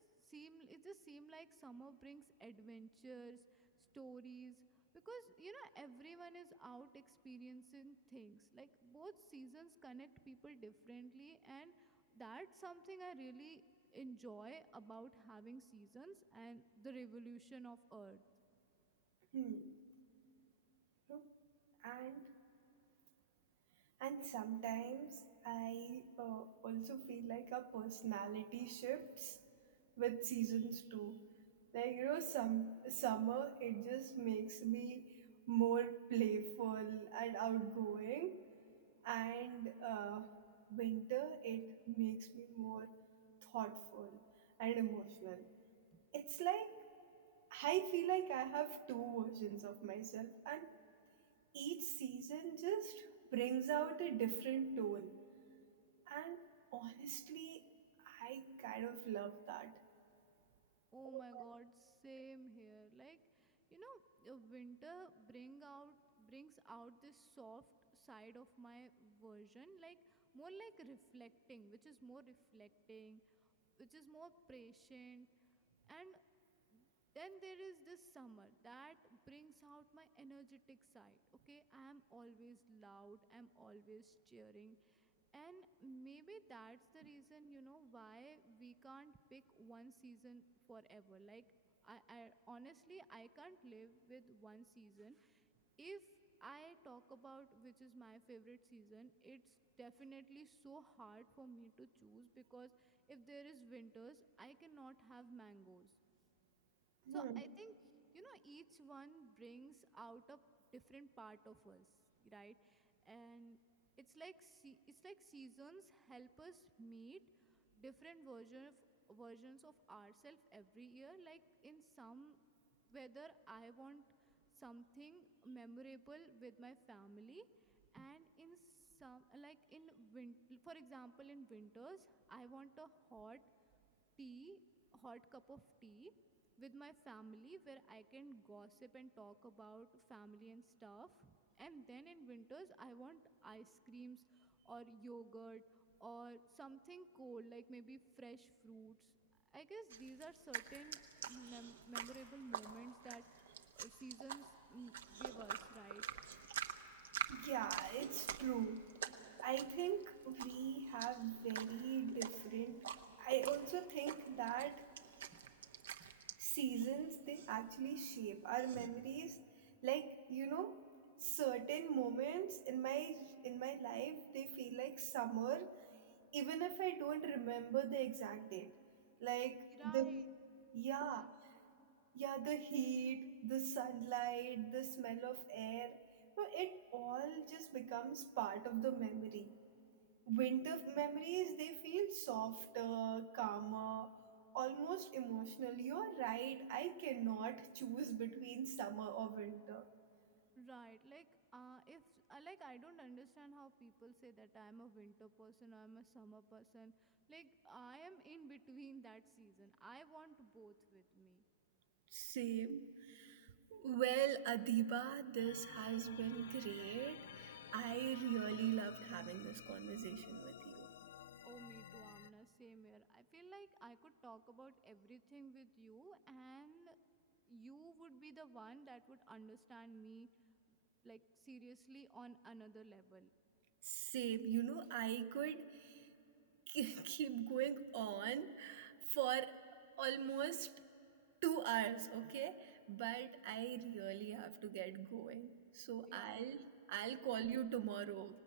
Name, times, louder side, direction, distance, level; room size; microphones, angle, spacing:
voice 1, 0.0-3.7 3.9-4.6 4.9-13.6 13.9-18.2 45.9-46.1 60.9-67.7 67.9-73.2 73.8-75.3 75.9-76.2 76.7-76.9 77.1-81.2 81.5-90.4 90.7-91.4 91.8-95.4 95.8-96.1 96.4-105.9 107.1-107.8 108.1-110.4 110.7-111.9 112.2-113.6 114.0-117.2 117.5-118.7 119.1-122.4 122.9-124.0 124.6-127.5 127.9-133.4 134.2-134.6 134.9-136.1 136.6-149.1 149.5-153.4 153.8-156.0 165.3-165.4 166.0-166.1 179.6-180.2 180.9-181.6 200.6-201.3 201.5-211.4 221.4-227.0 227.5-230.3 231.0-233.3 246.1-246.5 247.3-247.5, right 4 dB, 15° right, 0.6 m, -56 dB
voice 2, 19.3-19.8 21.1-21.3 21.8-22.3 24.0-29.4 30.0-31.2 31.7-35.1 35.5-38.4 39.0-40.3 40.7-42.9 43.4-44.2 44.6-45.5 46.1-46.8 47.5-50.7 51.5-55.2 56.1-56.5 56.7-57.6 58.0-59.7 61.1-61.4 107.1-107.4 157.3-158.8 159.4-162.8 163.2-164.8 166.4-169.4 169.8-170.8 171.2-175.7 176.3-178.7 179.2-180.2 180.7-181.3 182.1-186.0 186.4-189.5 190.3-194.1 194.5-199.9 212.1-220.9 233.8-236.1 236.7-239.6 240.0-240.7 241.4-248.4, right 10 dB, 60° right, 0.6 m, -41 dB
sound 1, 149.9-168.9, right 8 dB, 80° right, 1.1 m, -49 dB
sound 2, 215.4-222.3, left 9 dB, 75° left, 0.5 m, -54 dB
25.0 x 18.5 x 8.8 m
hypercardioid pair, 120°, 0 cm